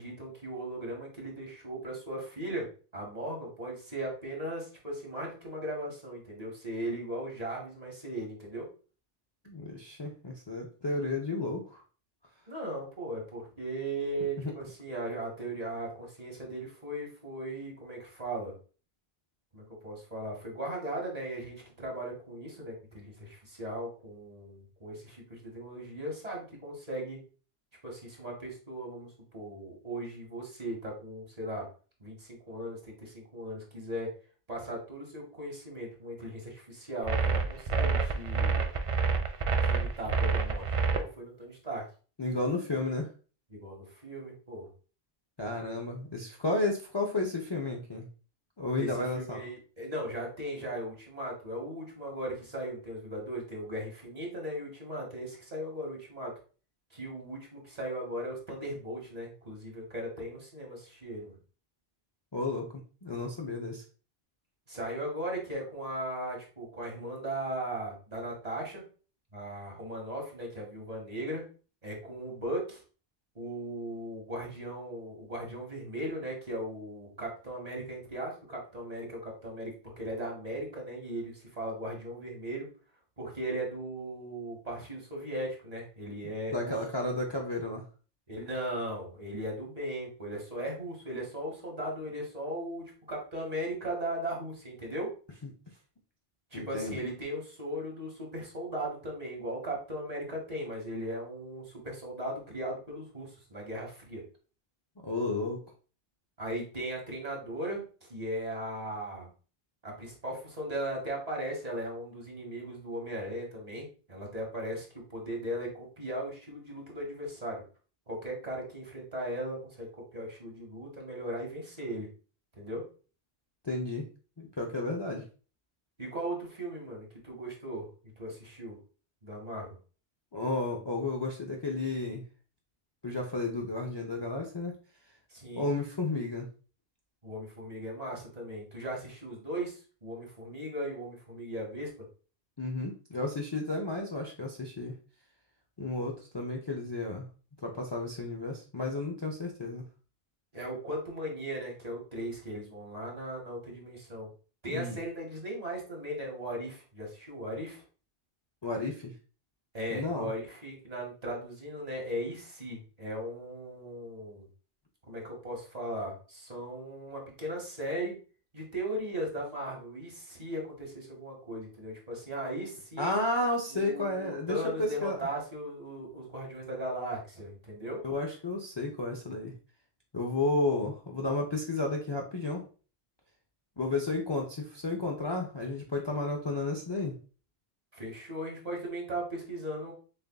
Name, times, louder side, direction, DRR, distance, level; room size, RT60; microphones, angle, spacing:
voice 1, 0.0-2.7 2.9-8.7 12.5-18.5 19.5-27.3 27.8-31.7 32.0-34.1 34.5-38.7 39.6-41.8 43.5-44.7 48.8-56.3 56.9-61.4 64.7-68.8 69.3-71.4 71.8-72.8 73.3-82.7 83.2-86.7 88.3-95.1 96.5-104.2 106.4-109.3 109.8-117.6 118.1-122.1 122.6-122.8 126.0-127.9 128.2-128.8 129.2-129.8 135.3-135.7 137.2-141.9 150.5-154.3 154.6-157.8 159.7-164.5 165.1-168.2 168.5-173.2 173.7-178.0 187.9-189.9, right 1 dB, 40° right, -1 dB, 1.3 m, -38 dB
voice 2, 9.5-11.8 14.4-14.5 42.2-43.1 45.4-48.1 48.6-49.4 62.3-63.8 86.5-87.8 96.5-97.0 105.0-105.6 123.6-124.1 124.4-125.3 130.3-132.2 133.0-134.7 135.6-136.5 142.6-144.9 145.8-147.3 147.6-149.8 154.7-155.0 158.6-159.1 159.9-160.3 173.0-175.2 178.0-179.5 180.1-182.6 183.8-187.1, left 2 dB, 30° left, 0 dB, 0.5 m, -32 dB
sound 1, 37.1-41.0, right 4 dB, 55° right, 0.3 m, -27 dB
6.7 x 2.5 x 2.2 m, 0.37 s
omnidirectional pair, 1.0 m